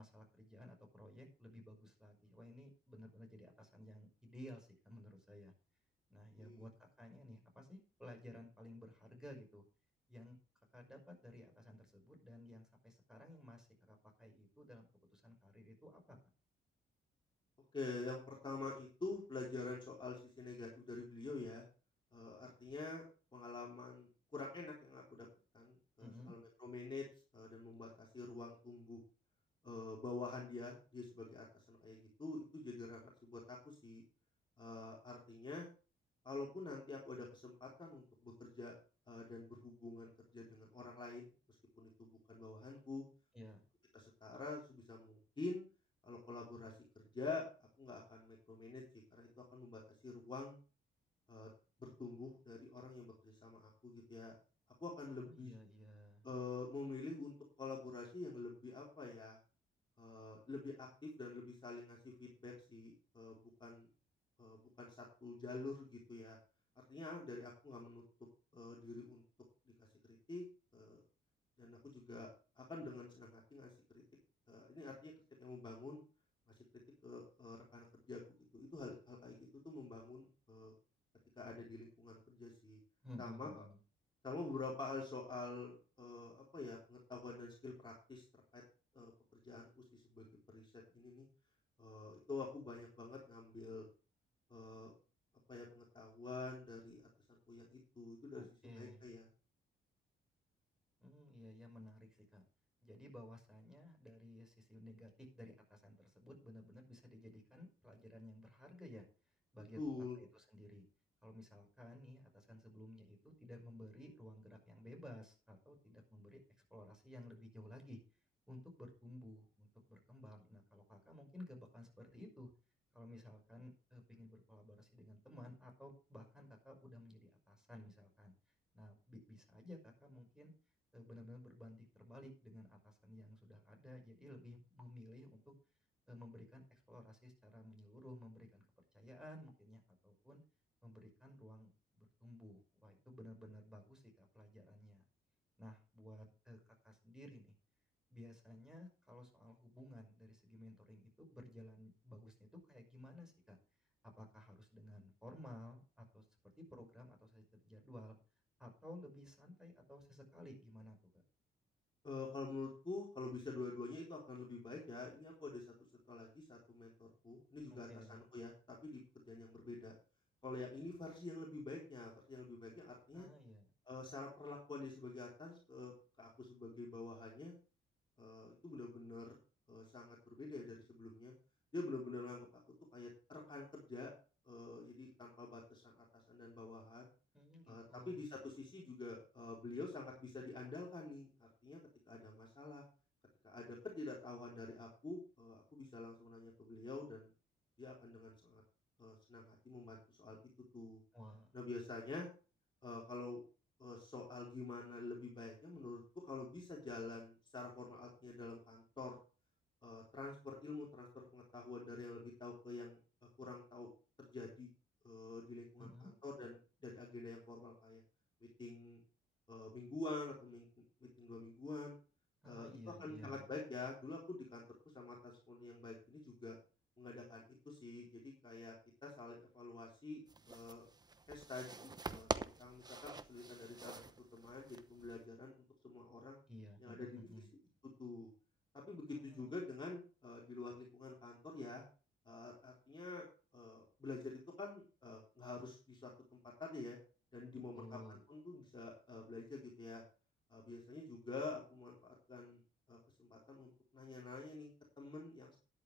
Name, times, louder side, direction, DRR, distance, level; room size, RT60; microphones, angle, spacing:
voice 1, 0.0-5.5 6.1-9.6 10.1-10.4 10.7-16.2 26.0-26.3 43.3-43.6 55.0-56.2 83.0-83.8 98.3-99.1 101.0-102.4 102.8-109.1 109.5-109.8 110.2-110.8 111.2-116.4 116.7-118.0 118.5-122.5 122.9-128.3 128.7-130.5 130.9-135.5 136.1-138.7 138.9-140.4 140.8-145.0 145.6-147.5 148.1-152.4 152.7-153.6 154.2-156.2 156.6-158.2 158.6-161.2 167.7-168.3 173.1-173.7 187.3-188.3 201.1-201.5 215.8-216.1 222.4-223.5 236.5-237.5 239.1-239.5 247.5-248.2, left 1 dB, 5° right, 4 dB, 5.8 m, -56 dB
voice 2, 17.7-21.6 22.1-23.1 23.3-25.3 25.5-27.0 27.3-29.0 29.6-34.0 34.6-35.7 36.2-38.8 39.1-41.3 41.8-43.0 43.9-45.6 46.0-50.6 51.3-51.5 51.8-54.4 54.8-55.5 56.2-59.4 60.0-63.9 64.4-66.4 66.8-68.0 68.5-69.2 70.0-70.4 70.7-71.0 71.6-72.3 72.6-74.0 74.5-75.1 75.4-76.0 77.0-78.2 78.5-80.7 81.4-82.8 83.2-83.6 84.2-88.2 88.5-88.6 88.9-91.3 91.8-93.9 94.5-94.9 95.5-99.3 109.8-110.2 162.0-165.7 166.1-169.0 169.3-169.9 170.4-173.3 173.9-177.5 178.2-179.4 179.7-181.3 181.7-182.5 182.9-184.1 184.5-187.1 187.7-191.8 192.1-192.8 193.4-197.3 197.8-198.6 199.0-200.4 200.7-201.0 201.5-202.3 202.8-203.4 203.8-209.2 209.8-213.0 213.4-213.9 214.2-214.7 215.0-218.0 218.6-219.0 219.5-220.7 221.2-222.0 222.4-224.6 224.9-226.6 227.0-228.8 229.0-230.2 230.5-230.9 231.3-232.3 232.6-234.0 234.3-236.4 236.8-237.2 238.0-238.3 238.7-241.8 242.3-243.3 243.5-247.0 247.3-250.0 250.5-252.6 252.9-254.7 255.0-255.6, left 3 dB, 25° left, -3 dB, 3.9 m, -48 dB
sound 1, 230.3-235.2, right 3 dB, 20° right, 0.9 m, -46 dB
12.5 x 11.0 x 3.4 m, 0.35 s
cardioid pair, 90°, 20 cm